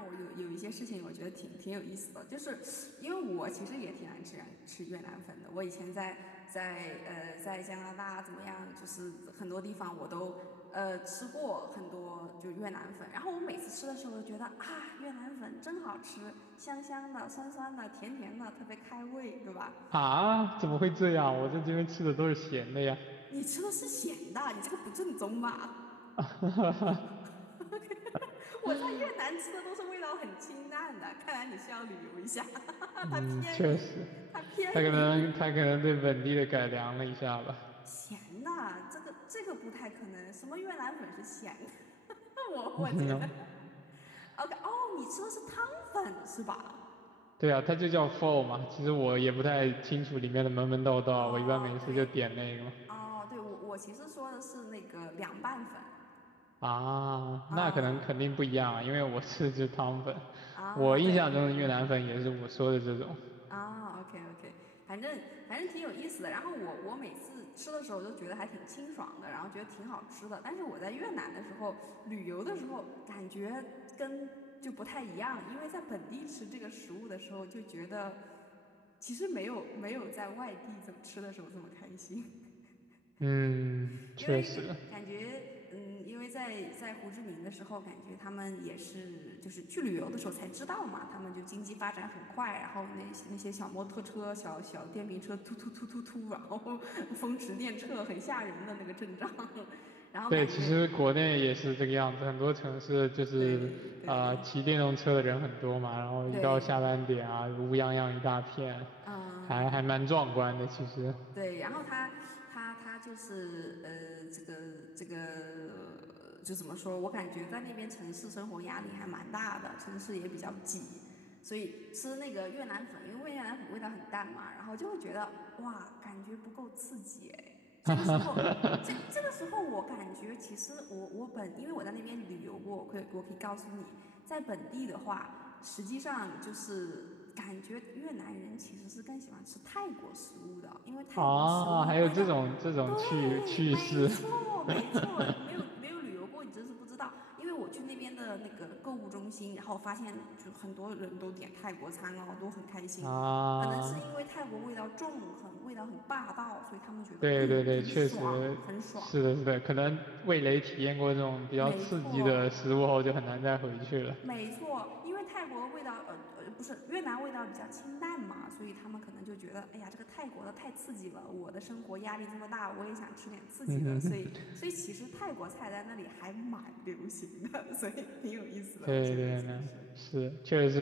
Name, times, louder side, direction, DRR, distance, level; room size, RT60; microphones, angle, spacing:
voice 1, 0.0-19.8 23.3-25.7 27.5-33.9 34.3-35.3 37.9-43.5 43.9-46.8 51.2-52.1 52.9-55.8 57.5-58.0 59.2-59.3 60.6-61.2 63.5-78.2 79.0-82.3 82.6-82.7 83.9-84.6 84.9-100.8 103.4-104.5 106.3-106.7 109.0-109.8 111.3-127.4 127.8-128.4 128.9-137.1 137.4-142.3 142.9-153.3 153.6-159.1 161.6-162.4 164.2-179.9, left 2 dB, 15° left, 1 dB, 2.1 m, -42 dB
voice 2, 19.9-23.0 26.2-27.0 28.7-29.0 33.0-34.0 34.7-37.6 42.8-43.3 44.1-44.4 47.4-52.7 56.6-63.2 83.2-84.8 100.3-103.7 104.1-111.2 127.8-129.0 141.2-144.2 144.7-145.3 153.0-154.0 157.2-158.6 159.0-164.2 173.7-174.5 178.9-179.7 180.0-180.8, right 2 dB, 20° right, 9 dB, 0.6 m, -31 dB
27.5 x 22.0 x 9.5 m, 2.8 s
head